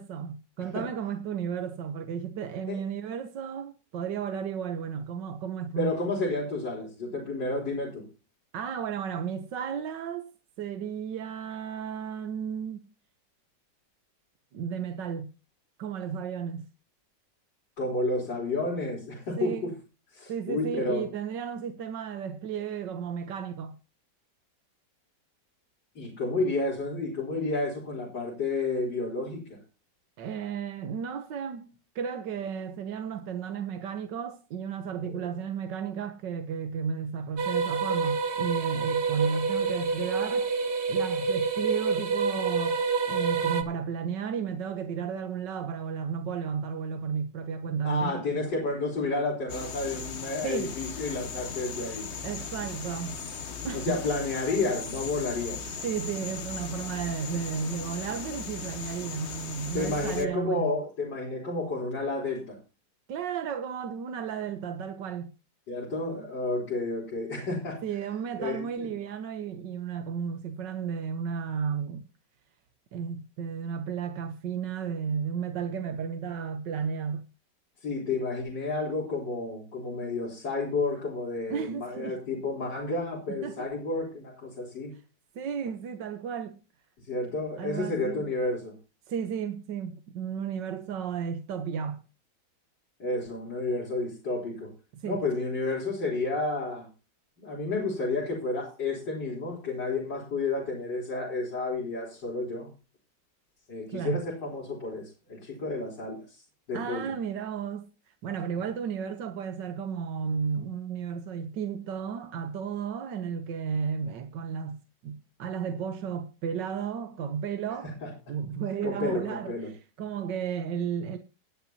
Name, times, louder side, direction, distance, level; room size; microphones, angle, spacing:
voice 1, 0.0-5.9 8.5-10.3 10.6-12.9 14.5-15.3 15.8-16.7 19.4-19.7 20.3-23.8 30.2-40.5 40.9-48.4 50.4-50.7 52.2-53.2 53.6-54.0 55.8-60.8 63.1-65.3 67.8-72.1 72.9-77.2 81.5-82.2 83.3-83.7 84.9-85.0 85.4-86.6 87.6-88.3 89.1-92.0 94.9-95.2 103.9-104.2 106.7-117.9 118.3-121.2, right 7 dB, 80° right, 1.7 m, -33 dB
voice 2, 5.8-8.0 17.8-19.7 20.1-21.0 26.0-29.6 35.0-35.3 47.8-52.1 53.7-55.8 59.7-62.6 65.7-67.8 68.4-68.9 77.8-84.9 87.1-88.7 93.0-94.7 95.0-96.9 97.4-102.7 103.7-106.4 106.7-107.0 117.8-118.1 118.8-119.7, left 2 dB, 85° left, 4.7 m, -31 dB
sound 1, 37.4-43.6, right 5 dB, 40° right, 1.5 m, -28 dB
sound 2, 49.5-60.3, left 5 dB, 45° left, 1.3 m, -38 dB
20.0 x 10.0 x 2.8 m
omnidirectional pair, 1.9 m